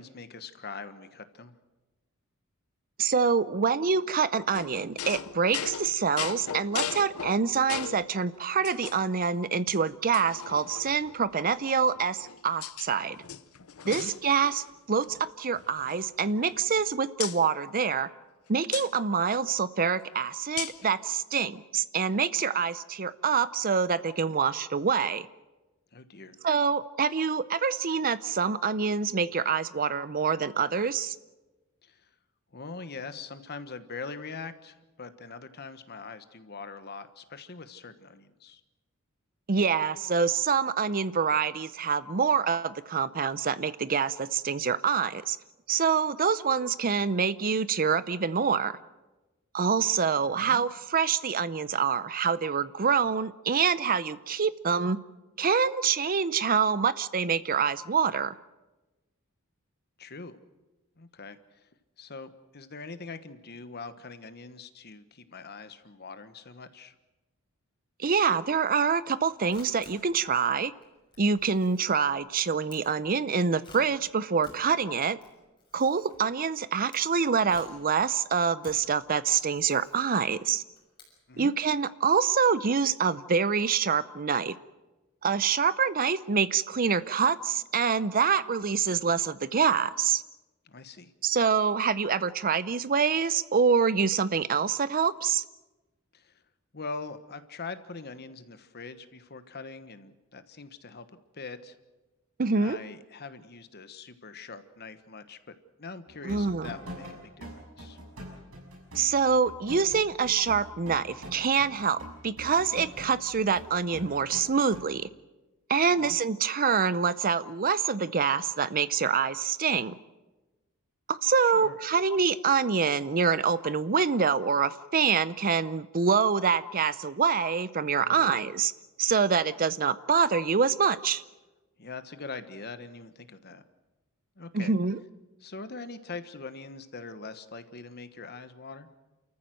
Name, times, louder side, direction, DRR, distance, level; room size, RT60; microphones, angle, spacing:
voice 1, 0.0-1.5 13.9-14.1 25.9-26.4 31.8-32.0 32.5-38.6 50.3-50.6 60.0-60.4 61.0-61.4 62.0-66.9 81.3-81.5 90.7-91.1 96.1-96.3 96.7-101.1 101.3-101.7 102.6-108.0 115.8-116.2 121.4-121.8 128.0-128.4 131.8-133.6 134.4-134.7 135.4-138.9, left 4 dB, 50° left, 11 dB, 1.3 m, -42 dB
voice 2, 3.0-13.2 13.9-18.1 18.5-25.3 26.4-31.2 39.5-45.4 45.7-48.8 49.5-55.0 55.4-58.3 68.0-70.7 71.2-75.2 75.7-80.6 81.4-84.5 85.2-90.2 91.2-95.4 102.4-102.8 106.2-106.7 109.0-115.1 115.7-119.9 121.1-128.7 129.0-131.2 134.5-135.0, right 6 dB, 40° right, 17 dB, 0.6 m, -26 dB
sound 1, 4.5-8.1 8.6-9.3 9.7-9.8 10.1-11.2 11.9-12.9 13.2-14.7 15.0-15.2 15.5-16.8 17.2-17.4 18.7-18.9 20.6-20.9, left 9 dB, 75° left, 0.7 m, -37 dB
Camera, 69.2-81.6, left 3 dB, 20° left, 6.6 m, -56 dB
sound 2, 106.1-114.9, equal, 70° right, 6.5 m, -44 dB
29.0 x 14.5 x 7.7 m, 1.1 s
head